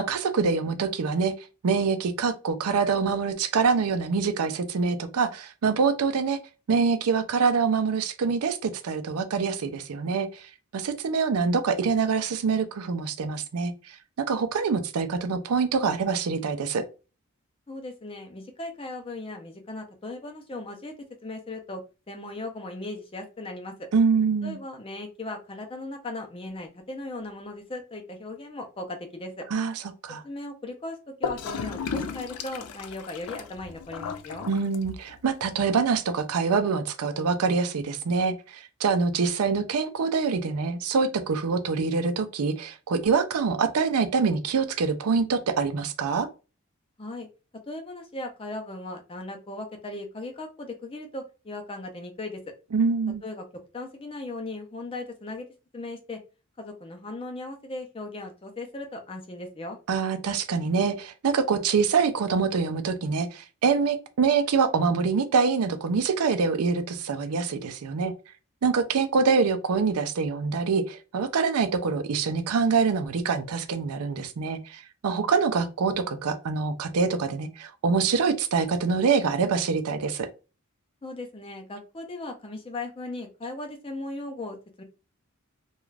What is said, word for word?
家族で読むときはね、免疫かっこ体を守る力のような短い説明とか、まあ、冒頭でね、免疫は体を守る仕組みですって伝えると分かりやすいですよね。まあ、説明を何度か入れながら進める工夫もしてますね。なんか他にも伝え方のポイントがあれば知りたいです。そうですね。短い会話文や身近な例え話を交えて説明すると、専門用語もイメージしやすくなります。うーん。例えば、免疫は体の中の見えない盾のようなものですといった表現も効果的です。ああ、そっか。説明を繰り返すときは表現を少し変えると、内容がより頭に残りますよ。うん。まあ、例え話とか会話文を使うと分かりやすいですね。じゃあ、あの、実際の健康だよりでね、そういった工夫を取り入れるとき、こう、違和感を与えないために気をつけるポイントってありますか？はい。例え話や会話文は段落を分けたり、鍵括弧で区切ると違和感が出にくいです。うん。例えが極端すぎないように本題とつなげて説明して、家族の反応に合わせて表現を調整すると安心ですよ。ああ、確かにね。なんかこう小さい子供と読むときね、延命免疫はお守りみたいなどこう短い例を入れると伝わりやすいですよね。なんか健康だよりを声に出して読んだり、まあわからないところを一緒に考えるのも理解の助けになるんですね。まあ、他の学校とかが、あの、家庭とかでね、面白い伝え方の例があれば知りたいです。そうですね。学校では紙芝居風に会話で専門用語を説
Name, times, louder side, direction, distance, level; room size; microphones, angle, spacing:
voice 1, 0.0-1.3 1.6-6.4 6.7-14.0 14.3-16.8 23.9-24.6 29.5-29.7 30.0-30.2 34.5-46.3 52.7-53.2 59.9-68.1 68.6-80.3, right 5 dB, 90° right, 0.5 m, -25 dB
voice 2, 17.7-20.9 21.2-21.8 22.1-23.7 24.4-29.4 30.2-34.5 47.0-47.3 47.7-52.4 53.2-53.4 53.7-55.5 55.7-56.2 56.6-59.8 81.0-84.8, left 2 dB, 25° left, 0.5 m, -37 dB
Gurgling / Toilet flush, 31.2-35.2, left 6 dB, 90° left, 0.4 m, -35 dB
2.4 x 2.3 x 3.1 m
head